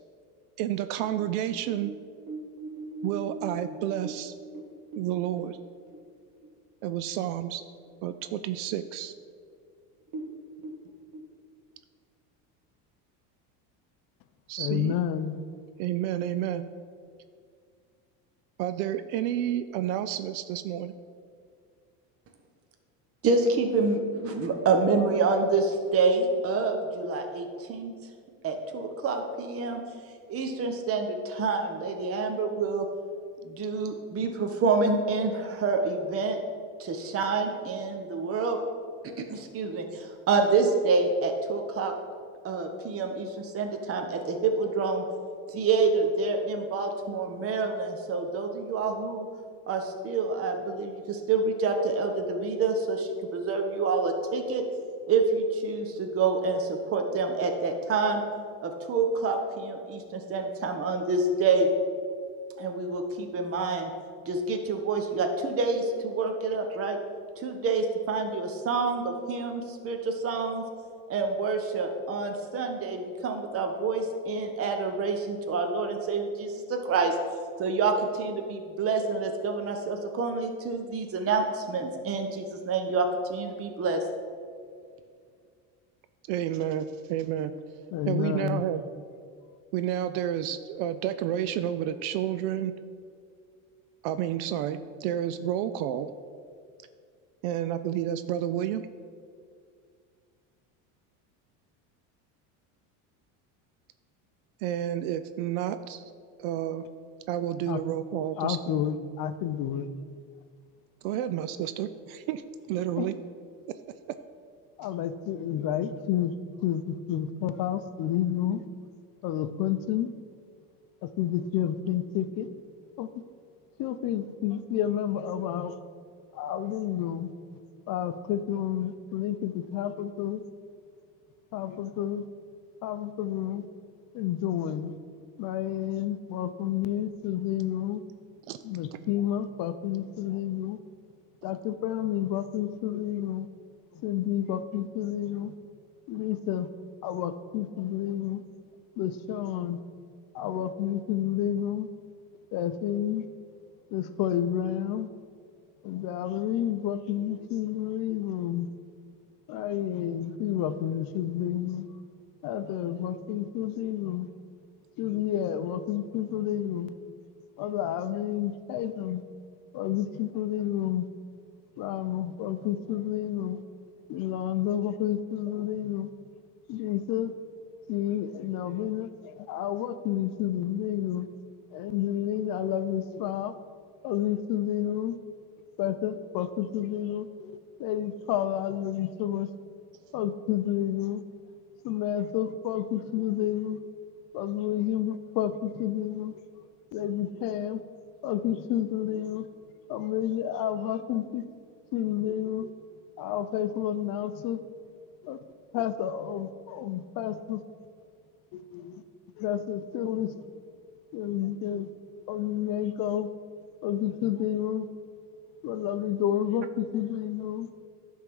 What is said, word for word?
In the congregation will I bless the Lord. That was Psalms twenty-six. Amen. Amen, amen. Are there any announcements this morning? Just keeping a memory on this day of July eighteenth at two o'clock p m Eastern Standard Time. Lady Amber will do be performing in her event to shine in the world. Excuse me. On this day at two o'clock p m Eastern Standard Time at the Hippodrome Theater there in Baltimore, Maryland. So those of you all who are still, I believe you can still reach out to Elder Davida so she can preserve you all a ticket if you choose to go and support them at that time of two o'clock p m Eastern Standard Time on this day. And we will keep in mind, just get your voice. You got two days to work it up, right? Two days to find you a song of hymns, spiritual songs, and worship. On Sunday, we come with our voice in adoration to our Lord and Savior Jesus the Christ. So y'all continue to be blessed, and let's govern ourselves accordingly to these announcements. In Jesus' name, y'all continue to be blessed. Amen. Amen. Amen. And we now have, we now there is a declaration over the children. I mean, sorry, there is roll call, and I believe that's Brother William. And if not, uh, I will do I'll, the roll call. I'll do it. I can do it. Go ahead, my sister. Literally. I'd like to invite to, to, to the clubhouse, the living room, Brother Quentin. I see that you have a pink ticket. Okay. Feel free to be a member of our, our living room by clicking on the link at the top of the, top of the, top of the room. Enjoy. Ryan, welcome you to the living room. Makima, welcome you to the living room. Doctor Brownlee, welcome you to the living room. Cindy, welcome you to the living room. Lisa, I welcome you to the living room. LaShawn, I welcome you to the living room. Bethany, Miss Chloe Brown, and Valerie, welcome you to the living room. Ryan, we welcome you to the living room. Heather, welcome to the living room. Juliet, welcome to the living room. Mother Irene Tatum, welcome to the living room. Ronald, welcome to the living room. Yolanda, welcome to the living room. Lisa, G, and Alvina, I welcome you to the living room. Angelina, I love your smile. Welcome to the living room. Becca, welcome to the living room. Lady Paula, I love you so much. Welcome to the living room. Samantha, welcome to the living room. Brother William, welcome to the living room. Lady Pam, welcome to the living room. Amelia, I welcome you to the living room. Our faithful announcer, Pastor, um, um, Pastor, Pastor Phyllis, and Onyango, welcome to the living room. My lovely daughter, welcome to the living room.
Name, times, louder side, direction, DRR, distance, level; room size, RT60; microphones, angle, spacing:
voice 1, 0.6-1.9 3.0-4.3 5.0-5.6 6.8-7.6 8.0-9.1 14.5-14.9 15.8-16.7 18.6-20.9 86.3-87.5 88.1-88.8 89.7-92.7 94.0-96.1 97.4-98.9 104.6-106.0 106.4-106.8 107.3-108.8 111.0-112.4 112.7-113.1 138.5-138.6, right 11 dB, 75° right, 11 dB, 0.6 m, -30 dB
sound 1, 1.6-6.6 6.9-7.0 7.4-8.0 8.4-8.5 9.1-9.2 9.5-9.6 10.0-11.2, right 2 dB, 50° right, 1.5 m, -41 dB
voice 2, 14.6-15.4 87.9-88.7 107.7-107.8 108.4-109.9 111.1-111.2 113.0-113.1 114.8-116.3 116.6-118.7 119.2-120.1 121.0-122.5 123.0-123.1 123.8-125.7 126.3-127.3 127.9-130.4 131.5-132.3 132.8-133.7 134.1-135.0 135.4-138.0 138.6-140.8 141.4-143.5 143.9-145.5 146.1-146.7 147.0-148.4 149.0-149.8 150.3-151.9 152.5-153.3 153.9-155.1 155.8-158.7 159.5-161.9 162.4-164.3 165.0-166.9 167.6-169.2 169.7-171.1 171.8-173.6 174.1-176.1 176.7-177.3 177.9-181.3 181.7-183.5 184.0-185.2 185.8-187.5 187.8-189.5 190.1-191.2 191.8-193.8 194.3-196.4 196.9-197.8 198.2-199.5 199.9-201.4 201.9-202.7 203.2-204.6 205.2-205.4 205.7-207.6 208.5-209.0 209.4-210.3 211.1-211.9 212.3-213.3 213.8-214.9 215.6-217.7, left 11 dB, 50° left, 12 dB, 0.6 m, -30 dB
voice 3, 23.2-27.9 28.4-29.8 30.3-32.9 33.4-36.4 36.8-38.6 39.2-41.9 42.4-45.0 45.5-49.3 49.7-54.6 55.1-58.2 58.6-61.7 62.6-63.9 64.3-67.0 67.4-70.6 71.1-77.1 77.6-84.0, right 4 dB, 30° right, 4 dB, 0.9 m, -27 dB
11.0 x 3.7 x 6.2 m, 2.1 s
supercardioid pair, 105°, 45 cm